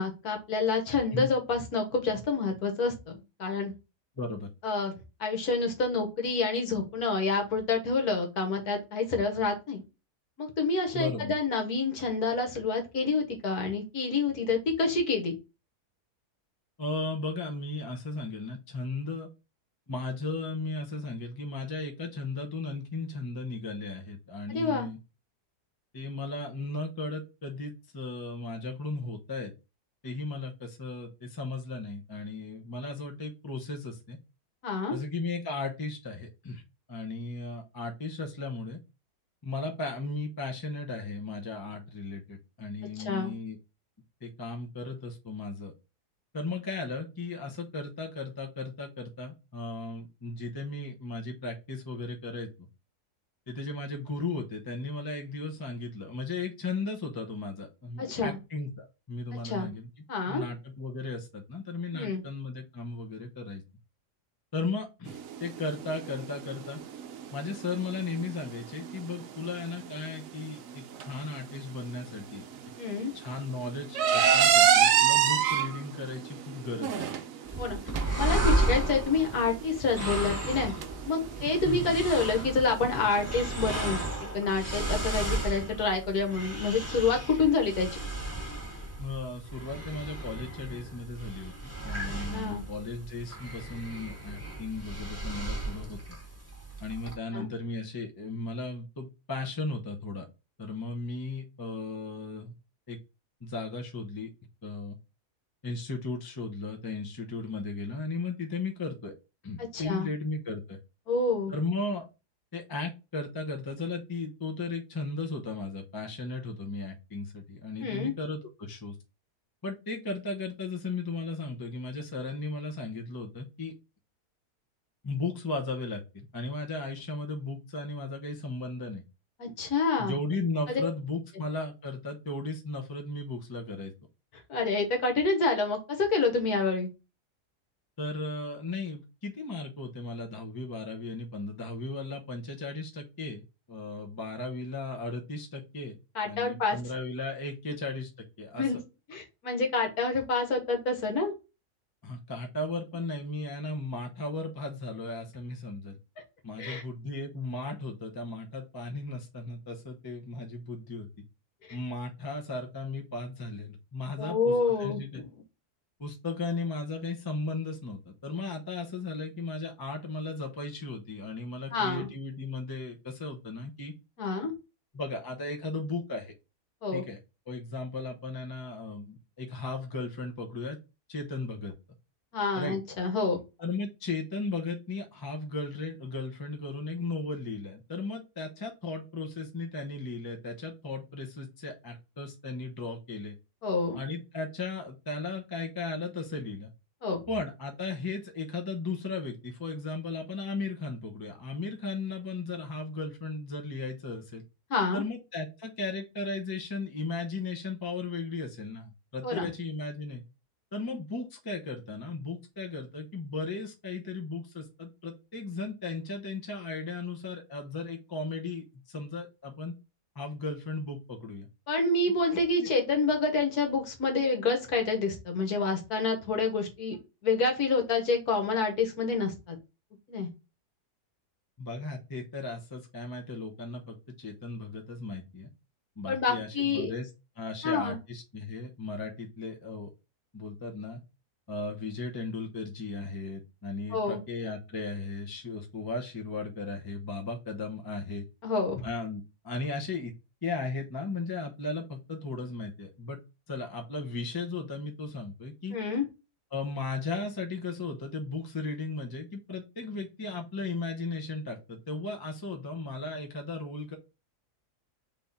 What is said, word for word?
का आपल्याला छंद हं. जोपासणं खूप जास्त महत्त्वाचं असतं. कारण बरोबर. अ, आयुष्य नुसतं नोकरी आणि झोपणं यापुरतं ठेवलं का मग त्यात काहीच रस राहत नाही. मग तुम्ही अशा बरोबर. एखाद्या नवीन छंदाला सुरुवात केली होती का? आणि केली होती तर ती कशी केली? अ, बघा मी असं सांगेल ना, छंद माझं मी असं सांगेल, की माझ्या एका छंदातून आणखीन छंद निघाले आहेत अरे वाह! आणि ते मला नकळत कधीच अ, माझ्याकडून होतायत, तेही मला कसं ते समजलं नाही आणि मला असं वाटतं एक प्रोसेस असते. हां. जसं की मी एक आर्टिस्ट आहे आणि अ, आर्टिस्ट असल्यामुळे मला पॅ मी पॅशनेट आहे माझ्या आर्ट रिलेटेड आणि अच्छा. मी ते काम करत असतो माझं. तर मग काय आलं, की असं करता, करता, करता, करता अ, जिथे मी माझी प्रॅक्टिस वगैरे करायचो, तिथे जे माझे गुरु होते, त्यांनी मला एक दिवस सांगितलं म्हणजे एक छंदच होता तो माझा अच्छा. ॲक्टिंगचा. मी तुम्हाला अच्छा. सांगेन, की हां. नाटक वगैरे असतात ना, तर मी हं. नाटकांमध्ये काम वगैरे करायचो. तर मग ते करता, करता, करता माझे सर मला नेहमी सांगायचे, की "बघ तुला आहे ना काय आहे, की एक छान आर्टिस्ट बनण्यासाठी, एक हं. छान नॉलेज असण्यासाठी तुला बुक्स रीडिंग करायची खूप गरज आहे." हो ना. मला एक विचारायचं आहे, तुम्ही आर्टिस्टच बोललात की नाही? मग ते तुम्ही हं. कधी ठरवलं, की चला आपण आर्टिस्ट बनू, एक नाटक असं काहीतरी करायचं ट्राय करूया म्हणून? म्हणजे सुरुवात कुठून झाली त्याची? अ, सुरुवात तर माझ्या कॉलेजच्या डेजमध्ये झाली होती आणि हां. कॉलेज डेजपासून मी ॲक्टिंग वगैरेचं मला थोडं होतं आणि मग अच्छा. त्यानंतर मी असे अ, मला तो पॅशन होता थोडा. तर मग मी अ, एक जागा शोधली, एक अ, इन्स्टिट्यूट शोधलं. त्या इन्स्टिट्यूटमध्ये गेलो आणि मग तिथे मी करतोय. अच्छा. तीन प्लेट मी करतोय. ओह! तर मग ते ॲक्ट करता, करता चला ती तो तर एक छंदच होता माझा. पॅशनेट होतो मी ॲक्टिंगसाठी आणि ते मी हं. करत होतो शोज. बट ते करता, करता जसं मी तुम्हाला सांगतोय, की माझ्या सरांनी मला सांगितलं होतं, की बुक्स वाचावे लागतील आणि माझ्या आयुष्यामध्ये बुकचा आणि माझा काही संबंध नाही. अच्छा. जेवढी अरे नफरत बुक्स मला करतात, तेवढीच नफरत मी बुक्सला करायचो. अरे, हे तर कठीणच झालं. मग कसं केलं तुम्ही यावेळी? तर अ, नाही किती मार्क होते मला दहावी, बारावी आणि पंध दहावी वाला पंचेचाळीस टक्के अ, बारावीला अडतीस टक्के काठावर आणि पास. पंधरावीला एक्केचाळीस टक्के असं. म्हणजे म्हणजे काठावर पास होतात तसं ना? हां, काठावर पण नाही, मी आहे ना माठावर पास झालोय असं मी समजेल. माझी बुद्धी एक माठ होतं, त्या माठात पाणी नसताना तसं ते माझी बुद्धी होती. माठासारखा मी पास झालेलो. माझा ओह! पुस्तकांशी काही पुस्तकाने माझा काही संबंधच नव्हता. तर मग आता असं झालंय, की माझ्या आर्ट मला जपायची होती आणि मला हां. क्रिएटिव्हिटीमध्ये कसं होतं ना, की हां. बघा, आता एखादं बुक आहे. हो. ठीक आहे. फॉर एक्झाम्पल आपण आहे ना, अ, एक हाल्फ गर्लफ्रेंड पकडूया चेतन भगतचं. हां. राइट. अच्छा. हो. तर मग चेतन भगतनी हाल्फ गर्लफ्रेंड गर्लफ्रेंड करून एक नोव्हेल लिहिलंय. तर मग त्याच्या थॉट प्रोसेसनी त्यांनी लिहिलंय. त्याच्या थॉट प्रोसेसचे ॲक्टर्स त्यांनी ड्रॉ केले हो. आणि त्याच्या त्याला काय-काय आलं तसं लिहिलं. हो. पण आता हेच एखादा दुसरा व्यक्ती, फॉर एक्झाम्पल आपण आमिर खान पकडूया. आमिर खानना पण जर हाल्फ गर्लफ्रेंड जर लिहायचं असेल, तर हां. मग त्याचं कॅरेक्टरायझेशन, इमॅजिनेशन पॉवर वेगळी असेल ना. हो ना. प्रत्येकाची इमॅजिने तर मग बुक्स काय करतं ना, बुक्स काय करतं, की बरेच काहीतरी बुक्स असतात. प्रत्येक जण त्यांच्या, त्यांच्या आयडियानुसार अ, जर एक कॉमेडी समजा आपण हाल्फ गर्लफ्रेंड बुक पकडूया. पण मी तर बोलते, की प्रत्येक चेतन भगत यांच्या बुक्समध्ये वेगळंच काहीतरी दिसतं. म्हणजे वाचताना थोड्या गोष्टी वेगळ्या फील होतात, जे कॉमन आर्टिस्टमध्ये नसतात. हो की नाही? बघा, ते तर असंच काय माहिती आहे लोकांना फक्त चेतन भगतच माहिती आहे. पण बाकी असे बाकी बरेच असे हां. आर्टिस्ट हे मराठीतले अ, बोलतात ना अ, विजय तेंडुलकरजी आहेत आणि हो. प्रके यात्रे आहे, शिव सुहास शिरवाडकर आहे, बाबा कदम आहे. हो. अ, आणि असे इतके आहेत ना, म्हणजे आपल्याला फक्त थोडंच माहिती आहे. बट चला आपला विषय जो होता मी तो सांगतोय, की हं. अ, माझ्यासाठी कसं होतं ते बुक्स रीडिंग म्हणजे, की प्रत्येक व्यक्ती आपलं इमॅजिनेशन टाकतं. तेव्हा असं होतं मला एखादा रोल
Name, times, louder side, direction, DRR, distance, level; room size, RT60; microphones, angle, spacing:
voice 1, 0.0-3.7 4.6-4.9 5.2-9.8 10.4-15.3 24.5-24.9 34.6-35.0 43.0-43.3 58.0-58.4 59.4-59.7 60.1-60.4 61.9-62.2 72.8-73.1 77.6-77.8 78.2-80.7 81.0-84.0 84.3-87.9 92.3-92.6 97.3-97.5 109.6-110.1 111.1-111.5 117.8-118.1 129.4-130.2 130.7-130.8 134.5-136.9 146.1-146.8 148.5-148.8 149.1-151.3 156.6-156.8 164.2-165.2 171.7-172.1 174.2-174.5 176.8-177.0 182.3-183.4 193.6-194.0 197.0-197.2 204.7-205.0 209.2-209.5 221.7-227.0 227.2-229.6 230.1-230.3 236.1-236.9 237.6-237.9 243.9-244.2 248.4-248.8 255.7-256.0, left 4 dB, 70° left, 3 dB, 1.6 m, -28 dB
voice 2, 4.2-4.5 10.9-11.3 16.8-19.3 19.9-25.0 25.9-29.5 30.0-34.2 34.9-36.6 36.9-38.8 39.4-43.6 44.2-45.7 46.3-52.7 53.5-59.9 60.3-63.6 64.5-66.8 67.3-72.5 73.1-77.1 81.6-82.0 89.0-96.2 96.8-100.3 100.6-102.5 102.9-103.0 103.4-104.3 104.6-105.0 105.6-109.1 109.4-110.8 111.5-112.0 112.5-119.0 119.6-123.7 125.0-129.0 130.0-133.9 138.0-146.0 146.2-148.7 152.0-156.0 156.4-161.1 161.7-165.2 166.0-173.9 174.9-176.3 176.9-177.2 177.5-180.8 181.1-181.7 182.5-182.8 183.6-193.3 193.9-196.7 197.3-204.4 204.9-210.2 210.7-219.7 220.2-221.5 222.6-222.7 231.6-235.5 236.0-237.1 237.4-239.9 240.3-241.0 241.5-248.2 248.8-250.1 250.4-253.2 253.5-255.8 256.5-263.9, left 3 dB, 20° left, 3 dB, 0.6 m, -36 dB
sound 1, 65.1-83.7, right 9 dB, 65° right, 0.9 m, -29 dB
sound 2, 77.5-97.1, right 1 dB, 10° right, 1.3 m, -34 dB
3.6 x 3.4 x 4.0 m, 0.27 s
omnidirectional pair, 1.7 m